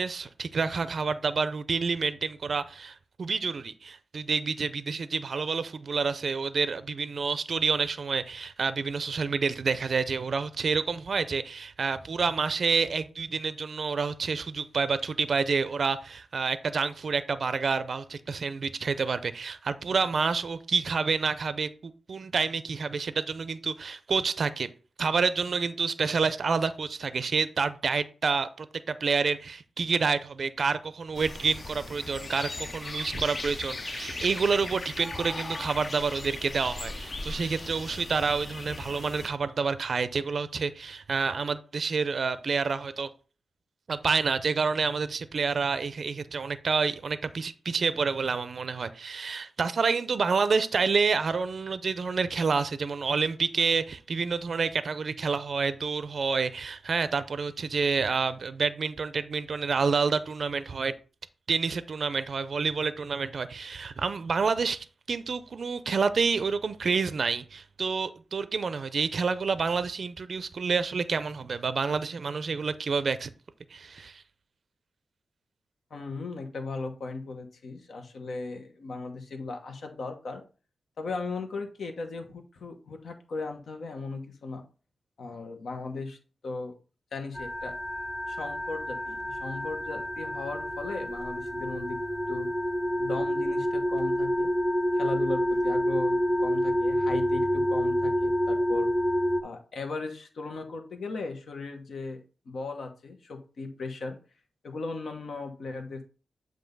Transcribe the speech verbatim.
ঠিক রাখা, খাবার দাবার রুটিনলি মেনটেন করা খুবই জরুরি। তুই দেখবি যে বিদেশে যে ভালো ভালো ফুটবলার আছে ওদের বিভিন্ন স্টোরি অনেক সময় আহ, বিভিন্ন সোশ্যাল মিডিয়াতে দেখা যায় যে ওরা হচ্ছে এরকম হয় যে আহ, পুরা মাসে এক দুই দিনের জন্য ওরা হচ্ছে সুযোগ পায় বা ছুটি পায় যে ওরা আহ, একটা জাঙ্ক ফুড, একটা বার্গার বা হচ্ছে একটা স্যান্ডউইচ খাইতে পারবে। আর পুরা মাস ও কি খাবে না খাবে, কু- কোন টাইমে কি খাবে সেটার জন্য কিন্তু কোচ থাকে। খাবারের জন্য কিন্তু স্পেশালাইজড আলাদা কোচ থাকে, সে তার ডায়েটটা প্রত্যেকটা প্লেয়ারের কি কি ডায়েট হবে, কার কখন ওয়েট গেইন করা প্রয়োজন, কার কখন লুজ করা প্রয়োজন, এইগুলোর উপর ডিপেন্ড করে কিন্তু খাবার দাবার ওদেরকে দেওয়া হয়। তো সেই ক্ষেত্রে অবশ্যই তারা ওই ধরনের ভালো মানের খাবার দাবার খায়, যেগুলো হচ্ছে আহ, আমাদের দেশের প্লেয়াররা হয়তো পায় না, যে কারণে আমাদের দেশের প্লেয়াররা এই এই ক্ষেত্রে অনেকটা অনেকটা পিছ- পিছিয়ে পড়ে বলে আমার মনে হয়। তাছাড়া কিন্তু বাংলাদেশ চাইলে আরো অন্য যে ধরনের খেলা আছে, যেমন অলিম্পিকে বিভিন্ন ধরনের ক্যাটাগরির খেলা হয়, দৌড় হয়, হ্যাঁ, তারপরে হচ্ছে যে আহ, ব্যাডমিন্টন টেডমিন্টনের আলাদা আলাদা টুর্নামেন্ট হয়, টেনিসের টুর্নামেন্ট হয়, ভলিবলের টুর্নামেন্ট হয়। আম- বাংলাদেশ কিন্তু কোনো খেলাতেই ওইরকম ক্রেজ নাই। তো তোর কি মনে হয় যে এই খেলাগুলো বাংলাদেশে ইন্ট্রোডিউস করলে আসলে কেমন হবে, বা বাংলাদেশের মানুষ এগুলো কিভাবে অ্যাকসেপ্ট করবে? হুম, একটা ভালো পয়েন্ট বলেছিস। আসলে বাংলাদেশে এগুলো আসার দরকার। তবে আমি মনে করি কি এটা যে হুট হু- হুটহাট করে আনতে হবে এমনও কিছু না। আর বাংলাদেশ তো জানিস একটা সংকর জাতি। সংকর জাতি হওয়ার ফলে বাংলাদেশীদের মধ্যে একটু দম জিনিসটা কম থাকে। খেলাধুলার প্রতি আগ্রহ একটু কম থাকে, হাইট একটু কম থাকে। তারপর আ এভারেজ তুলনা করতে গেলে শরীরের যে বল আছে, শক্তি, প্রেশার এগুলো অন্যান্য প্লেয়ারদের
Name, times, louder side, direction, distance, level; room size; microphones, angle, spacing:
voice 1, 0.0-24.7 25.0-43.1 43.9-60.9 61.5-73.3 73.7-74.2, right 5 dB, 60° right, 0.4 m, -28 dB
sound 1, 31.1-39.3, left 2 dB, 40° left, 0.6 m, -38 dB
voice 2, 75.9-80.4 81.0-84.6 85.2-86.2 86.4-86.7 87.1-87.7 88.3-92.0 92.3-92.5 93.0-94.5 94.9-98.9 99.4-102.2 102.5-104.2 104.6-106.1, left 3 dB, 75° left, 1.1 m, -37 dB
sound 2, 87.4-99.4, equal, ahead, 0.8 m, -28 dB
7.7 x 2.6 x 5.3 m
wide cardioid pair, 95°, 0 cm